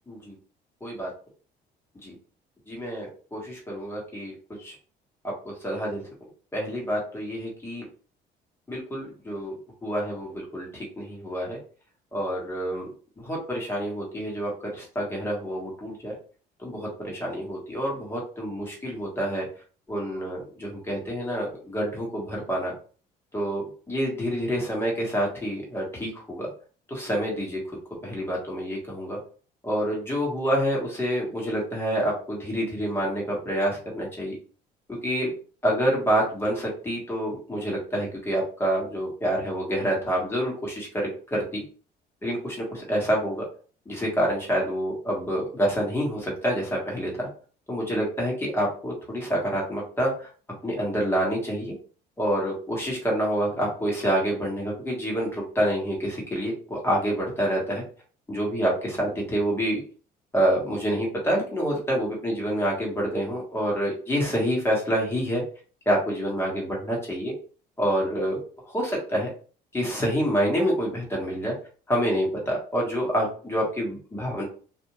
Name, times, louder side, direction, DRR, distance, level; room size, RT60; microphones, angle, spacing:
voice 1, 2.7-4.3 4.6-4.8 5.2-6.0 6.5-7.8 8.7-9.5 9.8-11.6 12.1-12.9 13.2-16.1 16.6-19.5 19.9-22.7 23.3-26.5 26.9-27.6 28.0-29.2 29.6-34.3 34.9-35.3 35.6-41.6 42.2-43.4 43.8-47.3 47.7-50.3 50.6-51.7 52.2-57.8 58.3-59.8 60.3-65.4 65.8-67.3 67.8-68.4 68.7-69.3 69.7-71.5 71.9-74.4, equal, 15° left, -3 dB, 1.4 m, -27 dB
2.5 x 2.5 x 3.0 m, 0.40 s
cardioid pair, 110°, 17 cm